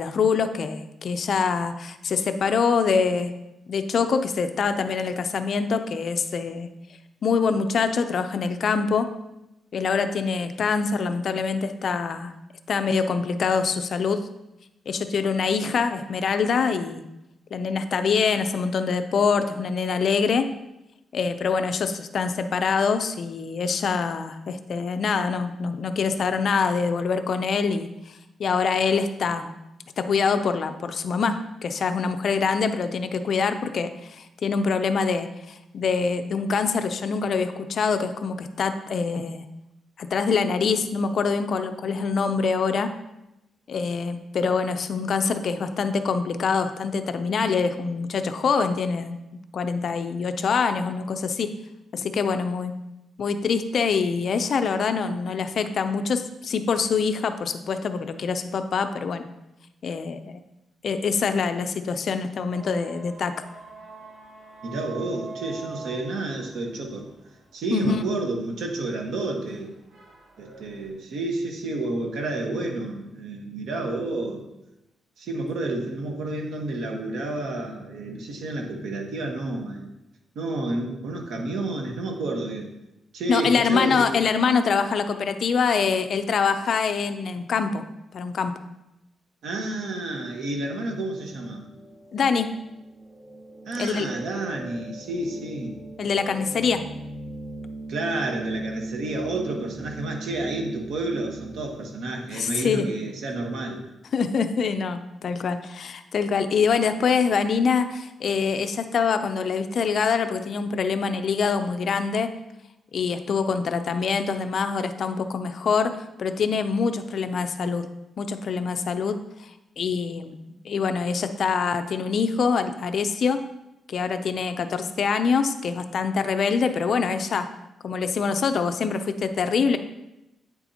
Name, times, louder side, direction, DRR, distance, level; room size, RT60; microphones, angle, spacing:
voice 1, 0.0-3.3 3.7-6.7 7.2-9.1 9.7-12.3 12.7-14.2 14.9-17.0 17.5-20.5 21.1-27.9 28.4-29.5 30.0-39.4 40.0-42.9 43.7-49.2 49.5-51.5 51.9-52.7 53.2-59.2 59.8-60.4 60.8-63.4 67.7-68.0 83.3-87.8 88.1-88.6 92.1-92.5 93.8-94.1 96.0-96.8 102.3-102.9 104.1-112.3 112.9-117.9 118.2-119.2 119.8-120.4 120.6-123.4 123.9-127.5 127.8-129.8, left 5 dB, 50° left, 9 dB, 0.5 m, -25 dB
sound 1, 62.5-70.9, right 4 dB, 90° right, 3.0 m, -44 dB
voice 2, 64.6-67.1 67.5-69.7 70.4-74.4 75.2-79.9 80.3-82.7 83.1-84.1 89.4-91.6 93.6-95.8 97.9-103.8, right 2 dB, 75° right, 2 dB, 1.4 m, -30 dB
sound 2, 89.8-101.7, right 2 dB, 10° right, 0.9 m, -40 dB
8.9 x 6.9 x 2.9 m, 0.92 s
wide cardioid pair, 165°, 0 cm